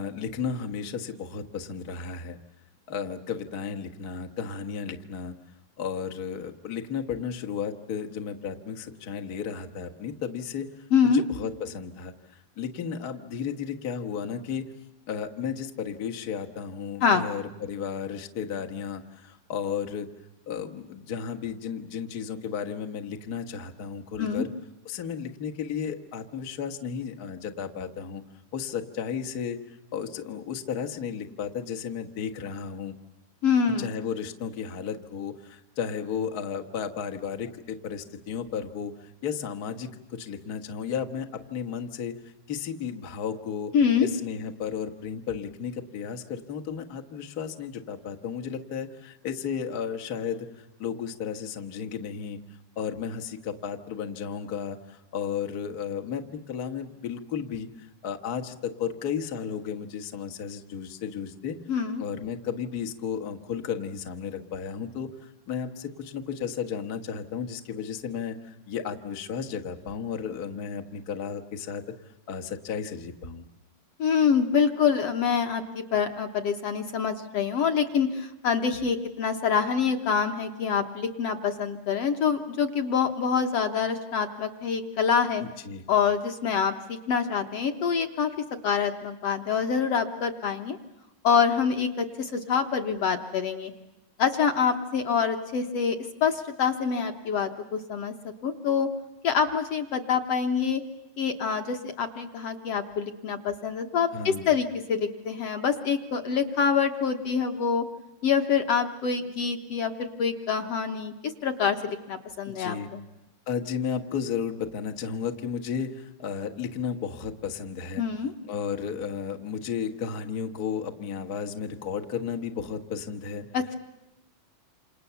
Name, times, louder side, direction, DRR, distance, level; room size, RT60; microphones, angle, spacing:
voice 1, 0.0-2.4 2.9-5.3 5.8-10.7 11.1-14.7 15.1-20.1 20.5-24.5 24.8-28.2 28.5-29.6 29.9-32.9 33.8-43.7 44.0-52.4 52.7-61.6 62.0-71.8 72.3-73.4 85.4-85.9 104.1-104.5 112.5-112.9 113.5-118.0 118.5-123.5, left 7 dB, 80° left, 4 dB, 0.8 m, -33 dB
voice 2, 10.9-11.2 17.0-17.2 24.2-24.4 33.4-33.9 43.7-44.1 61.7-62.0 74.0-85.4 85.9-88.3 88.6-90.8 91.2-93.7 94.2-96.0 96.2-98.1 98.4-98.9 99.2-100.8 101.2-107.8 108.2-111.1 111.4-113.0 118.0-118.3 123.5-123.7, left 6 dB, 65° left, 6 dB, 1.6 m, -26 dB
29.0 x 27.5 x 7.0 m, 0.98 s
omnidirectional pair, 4.5 m